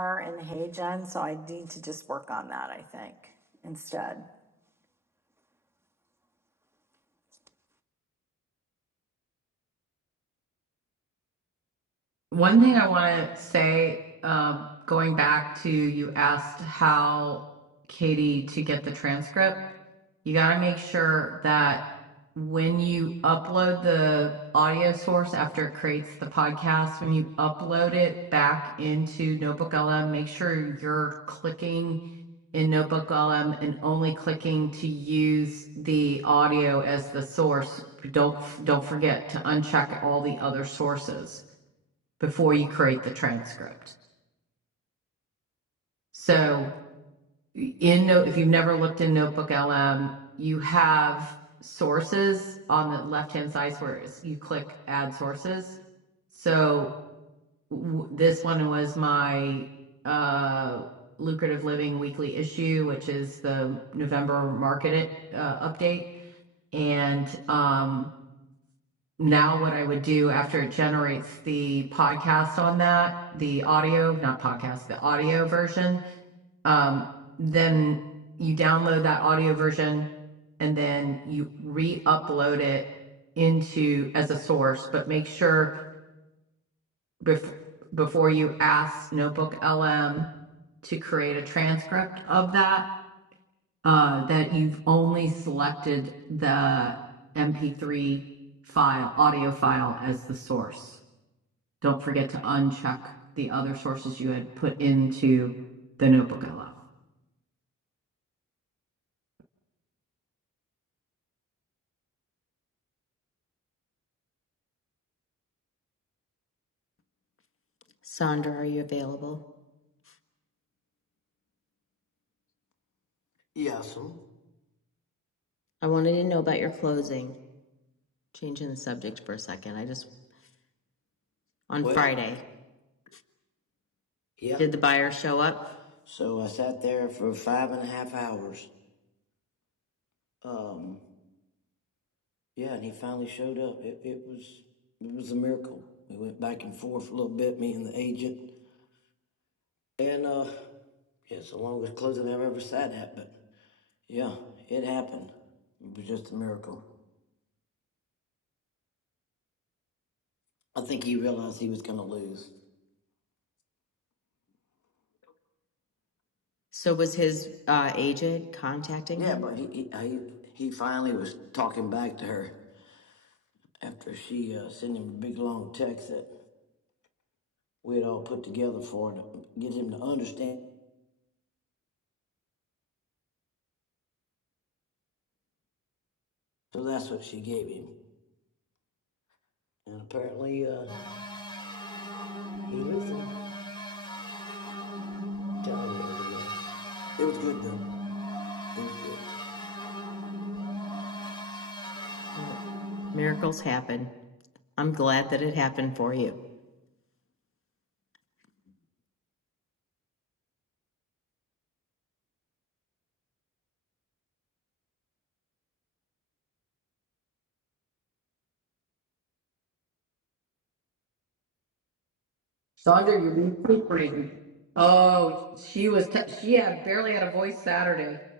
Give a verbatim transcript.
in HeyGen, so I need to just work on that, I think, instead. One thing I want to say, uh, going back to, you asked how, Katie, to get the transcript. You got to make sure that when you upload the audio source after it creates the podcast, when you upload it back into NotebookLM, make sure you're clicking in NotebookLM and only clicking to use the audio as the source. Don't, don't forget to uncheck all the other sources before you create the transcript. So in note, if you've never looked in NotebookLM, you have sources on the left-hand side where you click add sources. So w this one was my uh, Lucrative Living weekly issue, which is the November market uh, update. And um, now what I would do after it generates the podcast on that, the audio, not podcast, the audio version, um, then you download that audio version and then you re-upload it into as a source, but make sure bef before you ask NotebookLM to create a transcript of that, uh, that you've only selected the M P three file, audio file as the source. Don't forget to uncheck the other sources you had put into the NotebookLM. Sandra, are you available? Yes. I wanted to know about your closing. Changing the subject for a second. I just, on what? Friday, yeah. Did the buyer show up? So I sat there for five and a half hours. Um, yeah, and he finally showed up. It, it was, it was a miracle. We went back and forth a little bit, me and the agent. And, uh, yeah, it's the longest closing I've ever sat at, but yeah, it happened. It was just a miracle. I think he realized he was going to lose. So was his uh, agent contacting yeah, him? Yeah, but he, he he finally was talking back to her after she uh, sent him a big long text that we had all put together for to get him to understand. So that's what she gave him. And apparently, uh, he listened. It was good, though. It was good. Miracles happen. I'm glad that it happened for you. Sandra, you're recuperating. Oh, she was, t she had barely had a voice Saturday.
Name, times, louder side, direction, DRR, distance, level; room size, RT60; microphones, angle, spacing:
voice 1, 0.0-3.1 3.6-4.2, right 1 dB, 10° right, 7 dB, 1.8 m, -35 dB
voice 2, 12.3-14.0 14.2-17.4 17.9-19.5 20.3-21.8 22.4-32.0 32.5-41.4 42.2-43.7 46.1-46.7 47.5-50.1 50.4-51.3 51.6-55.6 56.4-56.9 57.7-59.6 60.0-60.8 61.2-66.0 66.7-68.1 69.2-76.2 76.6-77.0 77.4-78.0 78.4-80.1 80.6-82.8 83.4-85.7 87.3-87.5 87.9-90.3 90.8-92.8 93.8-97.0 97.3-98.2 98.7-101.0 101.8-103.0 103.4-105.5 106.0-106.7 222.8-224.2 224.8-228.2, right 4 dB, 45° right, 3 dB, 2.0 m, -25 dB
voice 3, 118.1-119.4 125.8-127.3 128.4-130.0 131.7-132.4 134.6-135.6 166.7-169.4 202.4-202.6 203.1-204.1 204.8-206.4, left 4 dB, 40° left, 8 dB, 1.7 m, -27 dB
voice 4, 123.6-124.2 131.8-132.0 134.4-134.6 136.1-138.7 140.4-141.0 142.6-144.6 145.0-145.8 146.1-148.3 150.0-150.7 151.3-153.3 154.1-154.4 154.7-155.3 155.8-156.8 160.7-162.5 169.2-170.3 170.6-172.5 172.9-173.1 173.8-176.3 177.8-180.6 186.7-187.9 189.9-191.0 192.7-193.3 195.6-196.7 197.2-197.8 198.3-199.3, left 5 dB, 65° left, 7 dB, 2.0 m, -32 dB
sound 1, 190.9-203.5, equal, 15° left, 3.9 m, -37 dB
29.5 x 27.0 x 6.1 m, 1.0 s
cardioid pair, 55°, 32 cm